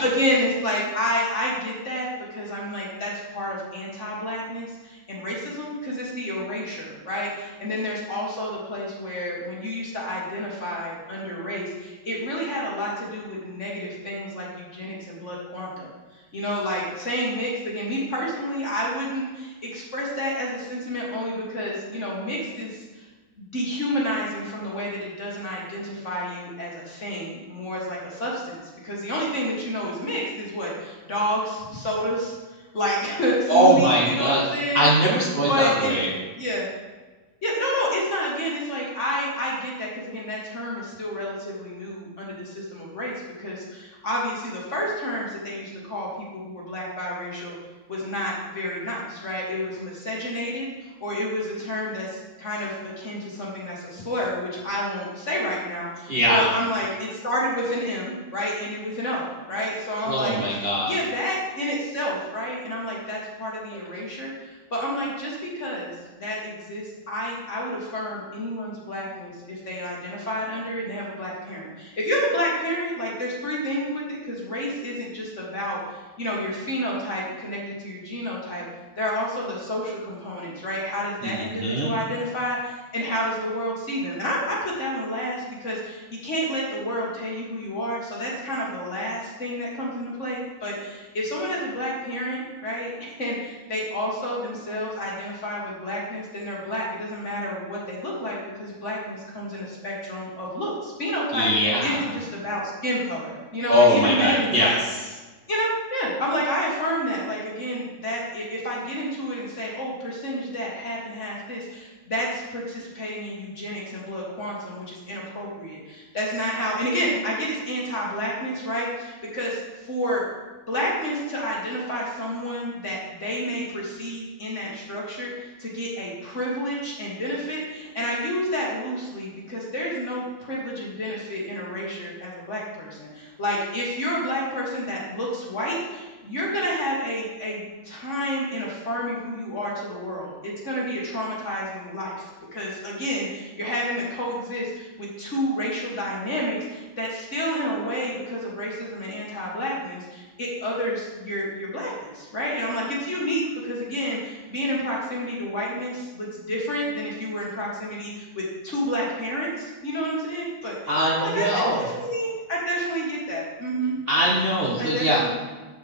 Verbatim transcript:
again, it's like I I get that because I'm like that's part of anti-blackness and racism because it's the erasure, right? And then there's also the place where when you used to identify under race, it really had a lot to do with negative things like eugenics and blood quantum. You know, like saying mixed again, me personally, I wouldn't express that as a sentiment only because, you know, mixed is dehumanizing from the way that it doesn't identify you as a thing, more as like a substance. Because the only thing that you know is mixed is what dogs, sodas, like Oh meat. my You know what I'm god. saying? I never saw it But that it, way. yeah, yeah, no, no, it's not. Again, it's like I I get that because again, that term is still relatively new under the system of race because obviously the first terms that they used to call people who were black biracial was not very nice, right? It was miscegenated or it was a term that's kind of akin to something that's a slur, which I won't say right now. But Yeah. I'm like, it started with an M, right? Ended with an O, right? So I'm Oh like, my yeah, god. that in itself, right? And I'm like, that's part of the erasure, but I'm like, just because that exists, I I would affirm anyone's blackness if they identified under it and they have a black parent. If you have a black parent, like there's three things with it because race isn't just about, you know, your phenotype connected to your genotype. There are also the social components, right? How does that individual Mhm. identify and how does the world see them? And I, I put that one last because you can't let the world tell you who you are. So that's kind of the last thing that comes into play. But if someone has a black parent, right, and they also themselves identify with blackness, then they're black. It doesn't matter what they look like because blackness comes in a spectrum of looks. Phenotype isn't Yeah. just about skin color. You know, Oh my god. humanity, like, Yes. you know, yeah. I'm like, I affirm that. Like, again, that i- if I get into it and say, oh, percentage that, half and half this, that's participating in eugenics and blood quantum, which is inappropriate. That's not how, and again, I get it's anti blackness, right? Because for blackness to identify someone that they may perceive in that structure to get a privilege and benefit, and I use that loosely because there's no privilege and benefit in erasure as a black person. Like if you're a black person that looks white, you're going to have a a time in affirming who you are to the world. It's going to be a traumatizing life because again, you're having to coexist with two racial dynamics that still in a way because of racism and anti-blackness, it others your your blackness, right? And I'm like it's unique because again, being in proximity to whiteness looks different than if you were in proximity with two black parents, you know what I'm saying? But I I'm like I, I know. definitely I definitely get that. Mhm. I know, I 'cause yeah, definitely do.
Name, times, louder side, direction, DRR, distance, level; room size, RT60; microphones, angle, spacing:
voice 1, 0.0-15.9 16.3-23.0 23.4-28.6 28.8-32.3 32.7-34.8 35.4-35.9 36.3-36.7 37.4-47.6 47.9-60.6 60.8-65.9 66.2-75.8 76.2-78.7 79.0-104.8 105.5-120.3 120.7-164.0 164.8-165.4, equal, 40° left, -4 dB, 1.8 m, -29 dB
voice 2, 33.5-34.4 34.7-36.1 56.1-56.5 60.1-60.9 81.2-81.9 101.3-102.0 103.7-105.0 160.9-161.8 164.1-165.2, equal, 35° right, -6 dB, 1.2 m, -21 dB
13.0 x 4.5 x 3.5 m, 1.3 s
omnidirectional pair, 2.1 m